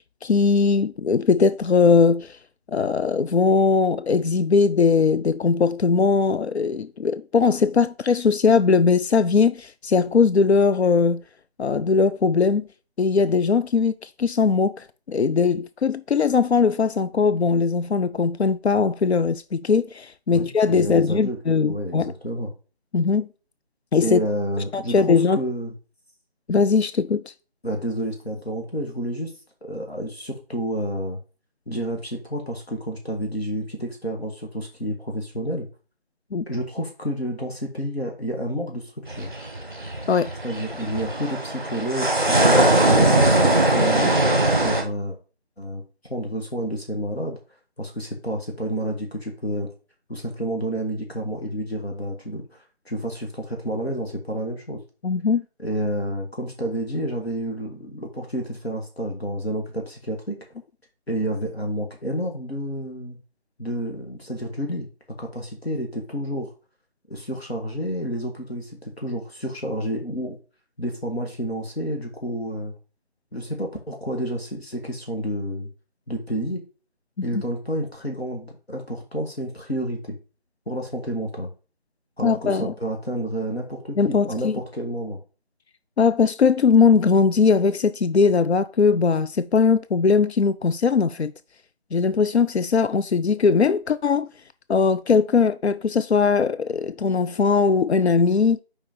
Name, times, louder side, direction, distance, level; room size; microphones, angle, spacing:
voice 1, 0.2-2.4 2.7-11.2 11.6-12.7 13.0-22.1 22.9-23.3 23.9-24.2 24.7-25.4 26.5-27.3 36.3-36.4 40.1-40.3 55.0-55.4 77.2-77.3 82.2-82.7 84.0-84.6 86.0-91.3 91.9-94.3 94.7-98.6, left 5 dB, 85° left, 0.5 m, -20 dB
voice 2, 20.3-21.4 21.7-22.5 24.0-25.7 27.6-31.2 31.7-35.7 36.5-39.3 40.4-44.2 44.6-45.2 45.6-45.8 46.1-47.4 47.8-49.7 50.1-54.8 55.6-60.4 61.1-63.2 63.6-64.9 65.2-66.5 67.1-70.4 70.8-72.7 73.3-75.7 76.1-76.6 77.2-80.2 80.7-81.5 82.2-85.2, equal, 70° left, 2.0 m, -30 dB
sound 1, 39.1-44.8, right 1 dB, 20° right, 1.0 m, -20 dB
5.2 x 4.9 x 5.2 m
figure-of-eight pair, 170°, 32 cm